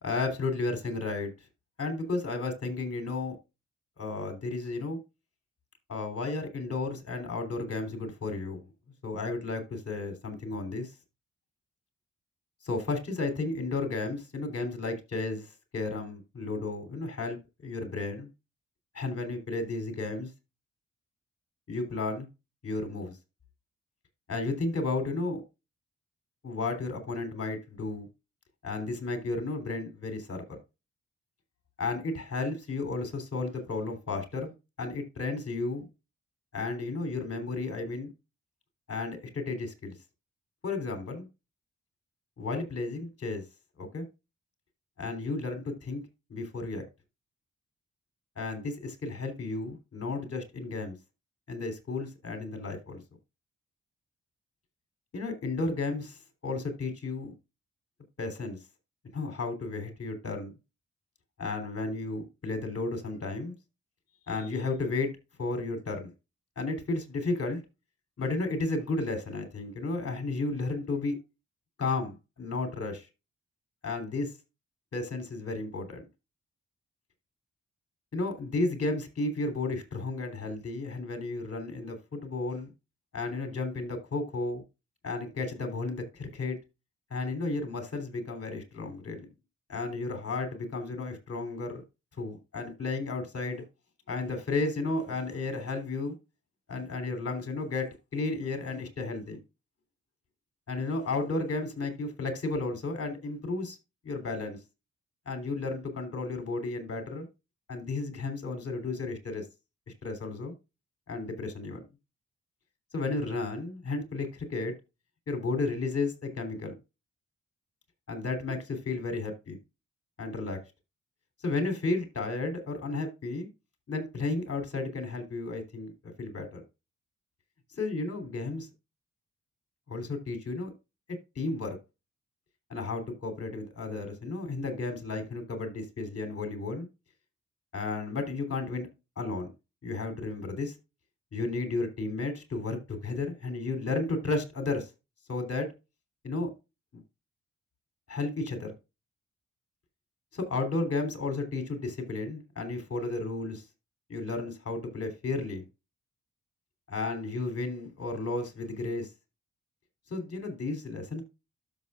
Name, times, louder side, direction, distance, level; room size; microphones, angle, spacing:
voice 1, 0.0-1.3 1.8-3.4 4.0-5.0 5.9-8.6 9.0-10.9 12.6-18.3 18.9-20.3 21.7-22.3 22.6-23.2 24.3-25.4 26.4-28.1 28.6-30.4 31.8-34.5 34.8-35.9 36.5-38.1 38.9-39.9 40.6-41.3 42.4-43.4 43.8-44.1 45.0-46.0 46.3-46.8 48.4-50.9 51.5-53.0 55.1-57.3 58.2-58.6 59.1-60.5 61.4-63.5 64.3-65.1 65.4-66.1 66.6-67.6 68.2-71.2 71.8-73.1 73.8-74.3 74.9-76.1 78.1-82.7 83.1-84.6 85.0-86.6 87.1-89.3 89.7-91.8 92.2-93.6 94.1-96.1 96.7-99.4 100.7-103.8 104.0-104.6 105.2-107.3 107.7-109.5 110.0-110.5 111.1-111.8 112.9-114.7 115.3-116.7 118.1-119.6 120.2-120.6 121.4-123.5 123.9-125.9 126.2-126.6 127.7-128.7 129.9-130.7 131.3-131.8 132.7-136.9 137.7-138.9 139.2-139.5 139.8-140.7 141.3-144.9 145.3-145.7 146.2-146.5 146.9-147.0 148.1-148.7 150.3-153.6 154.1-155.6 156.9-159.1 160.1-161.2, left 3 dB, 55° left, 3.2 m, -33 dB
12.5 x 6.4 x 2.4 m
cardioid pair, 90°, 29 cm